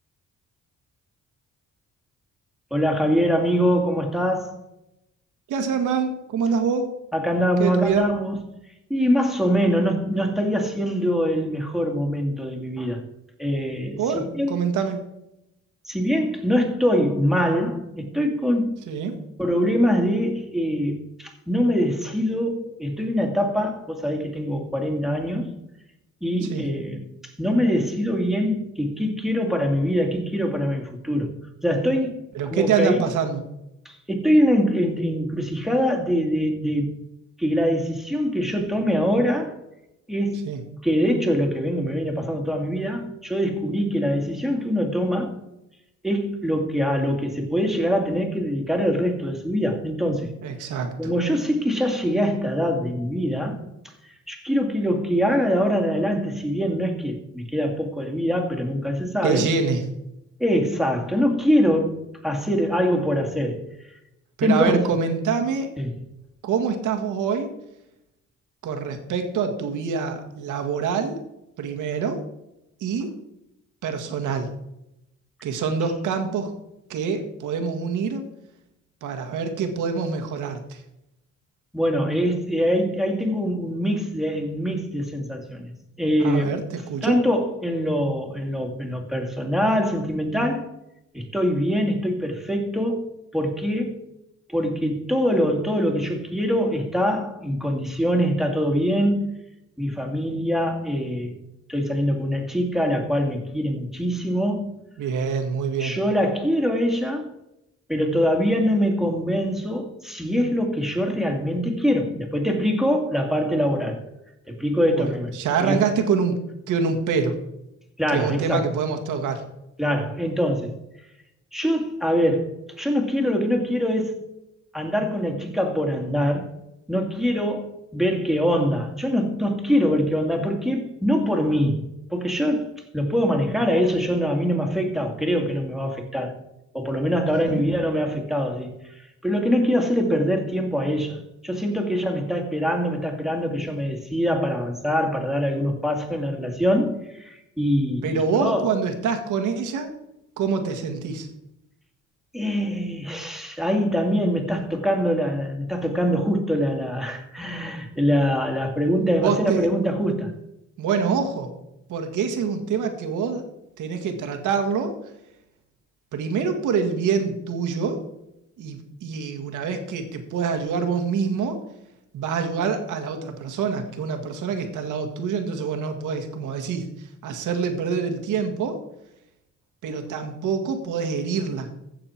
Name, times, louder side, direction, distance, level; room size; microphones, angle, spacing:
voice 1, 2.7-4.5 7.1-8.4 8.9-13.0 13.4-14.5 15.9-18.8 19.4-25.5 26.2-27.0 27.4-31.3 31.6-32.2 32.5-33.0 33.8-36.9 37.4-39.6 40.1-40.4 40.8-45.3 46.0-50.3 51.0-53.6 54.3-59.5 60.4-63.6 64.4-64.8 65.8-65.9 81.7-85.7 86.0-86.6 87.0-90.7 91.1-93.1 93.3-94.0 94.5-99.3 99.8-101.4 101.7-104.7 105.8-107.3 107.9-114.0 114.5-115.3 115.6-115.8 118.0-118.6 119.8-120.7 121.5-124.2 124.7-126.5 126.9-131.8 132.1-136.4 136.7-148.7 152.3-160.3, equal, ahead, 2.4 m, -23 dB
voice 2, 5.5-6.9 7.6-8.1 14.0-15.0 18.9-19.2 26.4-26.6 32.3-33.4 40.5-40.6 50.4-50.9 59.2-59.9 64.4-65.7 66.4-67.5 68.6-71.2 71.6-72.2 72.8-73.1 73.8-74.5 75.4-76.5 76.9-78.3 79.0-80.8 86.2-87.2 105.0-106.0 114.9-116.4 116.7-117.4 118.1-119.4 137.4-137.6 148.0-149.9 150.4-151.3 159.2-159.7 160.8-161.5 161.9-163.5 163.8-165.0 166.1-168.0 168.6-171.6 172.1-178.8 179.8-181.7, right 5 dB, 80° right, 1.8 m, -25 dB
15.5 x 6.9 x 4.5 m
cardioid pair, 90°, 30 cm